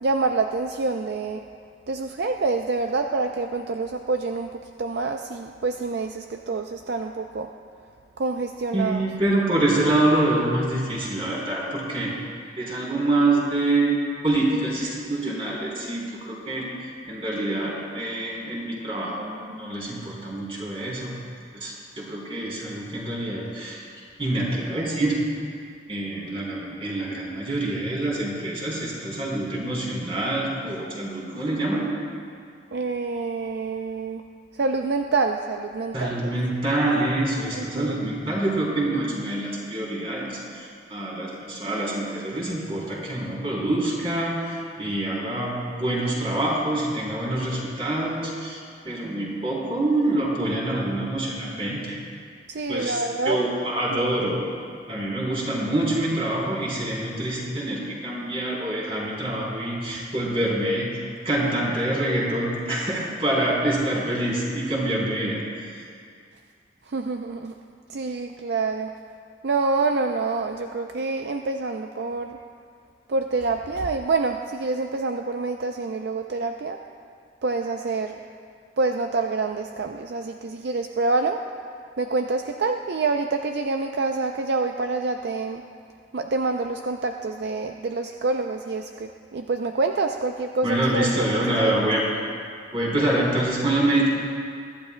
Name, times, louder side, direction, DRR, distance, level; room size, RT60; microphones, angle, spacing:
voice 1, 0.0-1.4 1.9-7.5 8.2-9.0 32.7-34.2 34.5-36.3 37.5-38.0 52.5-53.4 53.9-54.1 66.8-67.5 67.9-68.9 69.4-72.4 73.1-76.8 77.4-78.2 78.8-81.4 82.0-85.6 86.1-91.8, right 3 dB, 65° right, 4 dB, 0.5 m, -27 dB
voice 2, 8.7-12.1 12.6-21.1 21.5-23.8 24.2-25.2 25.9-31.9 35.9-52.0 52.7-53.0 53.2-54.4 54.9-65.4 90.6-92.0 92.7-94.1, right 1 dB, 30° right, -6 dB, 3.4 m, -26 dB
23.0 x 11.5 x 2.2 m, 2.2 s
head